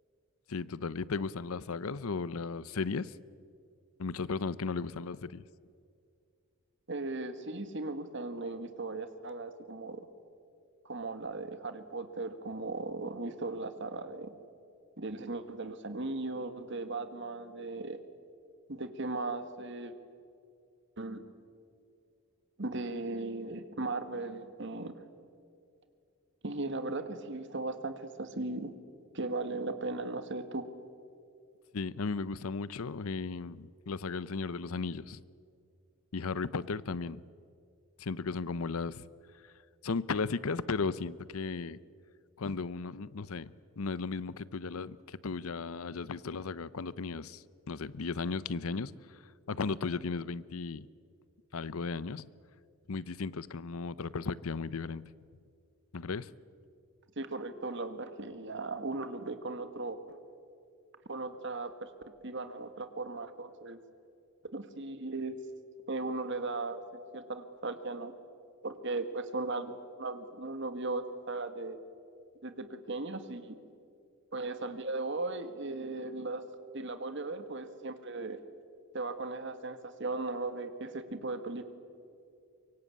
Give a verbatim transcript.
Sí, total. ¿Y te gustan las sagas o las series? Hay muchas personas que no le gustan las series. Eh, sí, sí me gustan, he visto varias sagas, así como, como la de Harry Potter, como he visto la saga de, del Señor de los Anillos, de Batman, de, de qué más, eh, mm, de Marvel. Eh, y la verdad que sí he visto bastantes así que valen la pena, no sé tú. Sí, a mí me gusta mucho eh, la saga del Señor de los Anillos y Harry Potter también. Siento que son como las... Son clásicas, pero siento que cuando uno, no sé, no es lo mismo que tú ya, la- que tú ya hayas visto la saga cuando tenías, no sé, diez años, quince años, a cuando tú ya tienes veinte algo de años. Muy distinto, es como otra perspectiva muy diferente. ¿No crees? Sí, correcto, la verdad que ya uno lo ve con otro, con otra perspectiva, con otra forma, entonces, pero sí es, eh, uno le da cierta nostalgia, ¿no? Porque pues uno, uno, uno vio esta saga de, desde pequeños y pues al día de hoy, eh, las, si la vuelve a ver, pues siempre se va con esa sensación, ¿no? De que ese tipo de películas.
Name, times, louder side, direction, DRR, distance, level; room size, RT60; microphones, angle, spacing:
voice 1, 0.5-3.1 4.0-5.4 31.7-35.2 36.1-37.2 38.0-39.1 39.8-41.8 42.4-49.2 49.5-50.9 51.5-52.3 52.9-55.1 55.9-56.3, left 4 dB, 75° left, 19 dB, 0.6 m, -35 dB
voice 2, 6.9-10.1 10.8-14.4 15.0-18.0 18.7-19.9 21.0-21.3 22.6-25.0 26.4-28.7 29.1-30.7 57.2-60.2 61.1-61.9 62.2-63.8 64.5-65.4 65.9-66.8 67.1-68.1 68.6-71.8 72.4-73.6 74.3-76.4 76.7-78.4 78.9-81.6, right 2 dB, 55° right, 10 dB, 1.6 m, -37 dB
24.0 x 23.0 x 8.5 m, 2.4 s
head